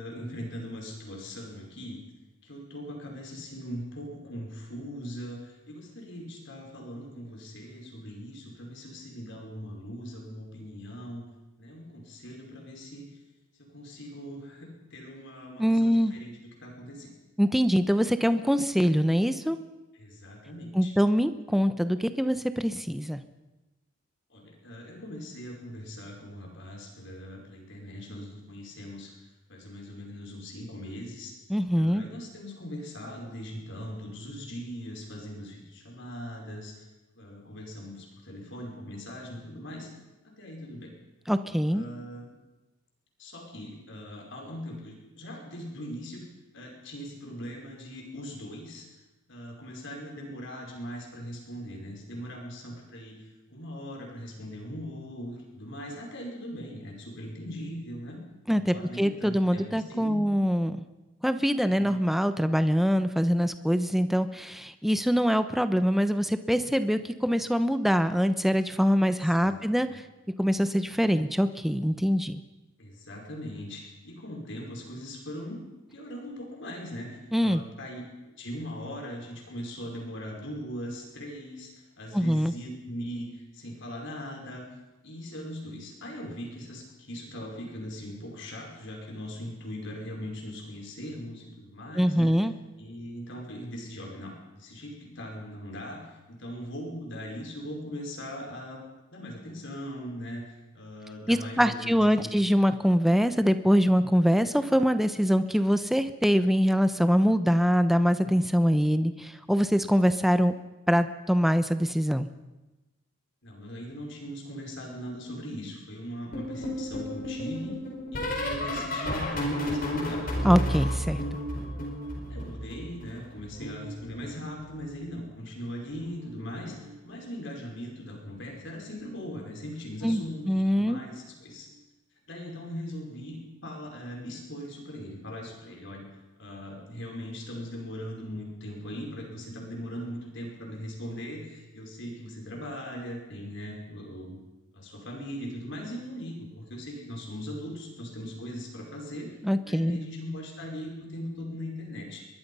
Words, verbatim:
enfrentando uma situação aqui, que eu tô com a cabeça, assim, um pouco confusa, e gostaria de estar falando com você sobre isso, para ver se você me dá alguma luz, alguma opinião, né, um conselho para ver se se eu consigo ter uma uma visão Hum, diferente do que está acontecendo. entendi. Então você quer um conselho, não é isso? Exatamente. Então me conta do que que você precisa. Olha, hã, eu comecei a conversar com o rapaz pela pela internet, nós nos conhecemos faz mais ou menos uns cinco meses, hã, Uhum, e nós temos conversado desde então todos os dias, fazemos videochamadas, hã, conversamos por telefone, por mensagem e tudo mais, até aí tudo bem. ok. Hã, só que, hã, há há um tempo já desde o início, hã, tinha esse problema de os dois, hã, começarem a demorar demais para responder, né, se demoravam sempre para ir uma hora para responder um ou outro, tudo mais, até aí tudo bem, é super entendível, né, Até não há porque nenhum tanto todo mundo está problemas nenhum. com com a vida, né, normal, trabalhando, fazendo as coisas, então isso não é o problema, mas você percebeu que começou a mudar. Antes era de forma mais rápida Exato. e começou a ser diferente. Ok, entendi. Exatamente. E com o tempo as coisas foram piorando um pouco mais, né. Hum, Para ir de uma hora, a gente começou a demorar duas, três, às vezes uhum, ia dormir sem falar nada, e isso era os dois. Aí eu vi que essas que isso estava ficando, assim, um pouco chato, já que o nosso intuito era realmente nos conhecermos e tudo mais, né. uhum, E então eu decidi: "Olha, não, desse jeito que tá não não dá, então vou mudar isso e vou começar a dar mais atenção, né, hã, dar Isso mais partiu atenção". antes de uma conversa, depois de uma conversa, ou foi uma decisão que você teve em relação a mudar, dar mais atenção a ele, ou vocês conversaram para tomar essa decisão? Não, nós ainda não tínhamos conversado nada sobre isso. Foi uma uma percepção que eu tive e que eu decidi mesmo mudar. Ok, certo. Eu mudei, né, comecei a responder mais rápido, mas ele não, continua ali e tudo mais, mas o engajamento da conversa era sempre boa, né, sempre tínhamos assuntos e tudo Uhum, mais, essas coisas. Daí então eu resolvi fala eh, expor isso para ele, falar isso para ele: "Olha, hã, realmente estamos demorando muito tempo aí pra você está demorando muito tempo para me responder, eu sei que você trabalha, tem, né, o o a sua família e tudo mais, e eu não ligo, porque eu sei que nós somos adultos, nós temos coisas para fazer, né, e ok. a gente não pode estar ali o tempo todo na internet".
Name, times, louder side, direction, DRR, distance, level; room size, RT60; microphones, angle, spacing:
voice 1, 0.0-2.0 2.4-11.2 11.6-13.1 13.6-17.1 19.9-20.9 24.3-29.1 29.5-31.4 31.7-36.8 37.2-39.9 40.2-40.9 41.6-42.3 43.2-46.2 46.5-48.9 49.3-58.2 58.5-60.2 61.7-62.0 69.1-69.6 69.9-70.0 72.8-75.6 75.9-78.0 78.4-84.6 85.0-92.3 92.8-98.8 99.1-100.4 100.8-102.3 113.4-117.8 118.1-120.2 120.7-120.9 122.3-131.7 132.3-133.4 133.6-136.1 136.4-144.4 144.7-149.4 149.6-152.3, equal, 60° left, 1 dB, 5.3 m, -40 dB
voice 2, 15.6-16.1 17.4-19.6 20.7-23.2 31.5-32.0 41.3-41.8 58.5-60.8 61.2-69.9 70.4-72.4 77.3-77.6 82.1-82.5 92.0-92.5 101.3-110.5 110.9-112.3 120.4-121.2 130.0-131.0 149.4-150.0, equal, ahead, 10 dB, 0.9 m, -24 dB
sound 1, 116.3-123.1 123.4-125.0 126.0-126.3 126.6-126.9 128.5-128.7 129.1-129.3 130.9-131.0, equal, 45° left, 5.2 m, -33 dB
24.0 x 21.5 x 5.6 m, 1.1 s
head